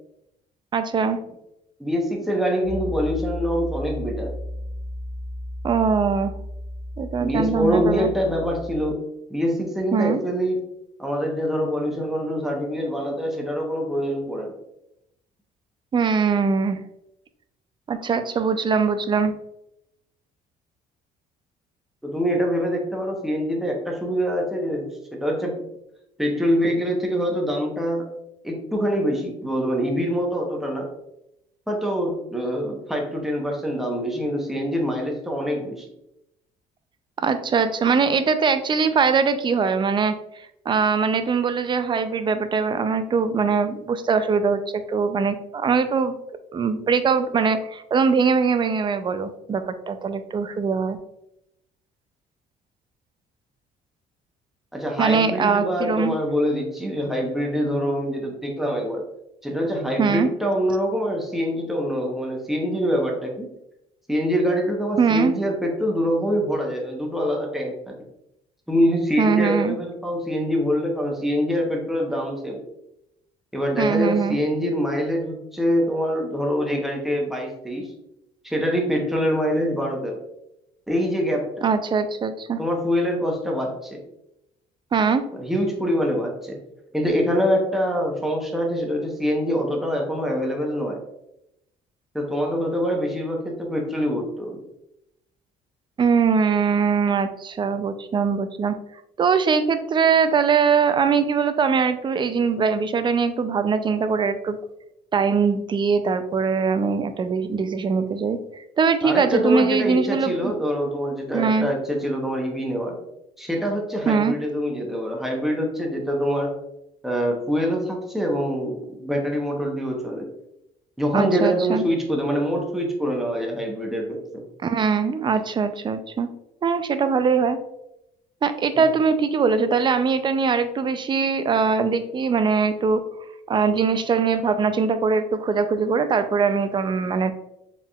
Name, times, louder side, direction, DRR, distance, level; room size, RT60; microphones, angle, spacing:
voice 1, 0.7-1.2 5.6-6.3 7.0-8.1 9.9-10.2 15.9-16.8 17.9-19.3 37.2-40.1 40.7-46.2 46.5-51.0 55.0-56.1 60.0-60.3 65.0-65.3 69.2-69.8 73.8-74.4 81.6-82.6 84.9-85.2 96.0-98.7 99.2-104.6 105.1-110.5 111.3-111.7 114.1-114.3 121.1-121.8 124.6-126.3 126.6-127.6 128.4-133.0 133.5-137.3, right 5 dB, 30° right, 10 dB, 0.4 m, -21 dB
voice 2, 1.8-4.3 7.2-9.0 9.3-10.6 11.0-14.5 22.0-25.6 26.2-28.1 28.4-30.9 31.7-35.8 54.7-59.0 59.4-63.5 64.1-68.0 68.7-72.6 73.5-77.9 78.4-80.2 80.9-81.7 82.6-84.0 85.3-86.6 86.9-91.0 92.1-94.6 109.0-113.0 113.4-116.6 117.0-120.3 121.0-124.4 128.8-128.9, equal, ahead, 0 dB, 0.9 m, -25 dB
Piano, 2.6-8.9, left 1 dB, 70° left, 1.2 m, -34 dB
4.6 x 3.5 x 2.3 m, 0.84 s
cardioid pair, 110°, 17 cm